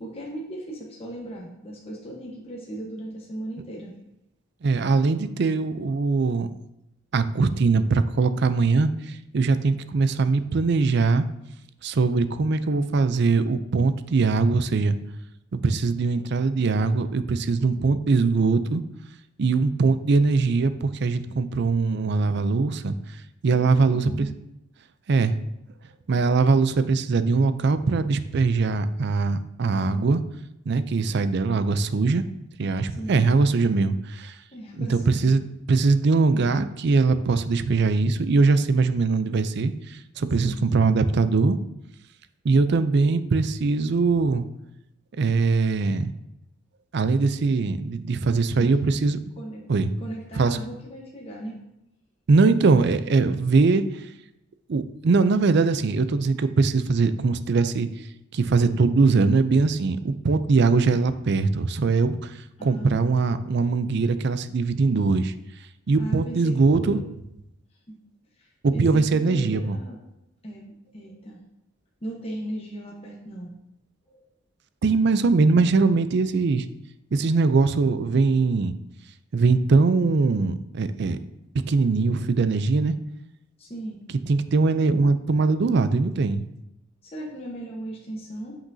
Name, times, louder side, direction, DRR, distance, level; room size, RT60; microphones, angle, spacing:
voice 1, 0.0-3.9 23.5-24.3 33.0-33.2 34.5-35.3 40.4-40.7 48.5-48.7 49.4-49.6 50.0-51.6 62.6-63.1 66.0-67.0 67.9-68.0 68.4-70.0 70.4-71.4 72.0-73.5 74.1-74.2 83.6-84.0 87.0-88.6, right 1 dB, 30° left, -3 dB, 1.0 m, -37 dB
voice 2, 4.6-6.5 7.1-11.2 11.8-15.0 15.5-18.8 19.4-22.9 23.4-24.3 25.1-25.3 26.1-30.2 30.7-32.2 32.6-34.4 34.8-35.4 35.7-41.6 42.4-44.4 45.2-46.1 46.9-49.2 49.7-49.9 50.4-50.6 52.3-54.1 54.7-57.9 58.3-65.3 65.9-67.0 68.6-69.8 74.8-76.7 77.1-78.7 79.3-81.2 81.7-82.9 84.3-86.4, right 4 dB, 55° right, 11 dB, 0.4 m, -21 dB
7.7 x 5.9 x 2.7 m, 0.84 s
head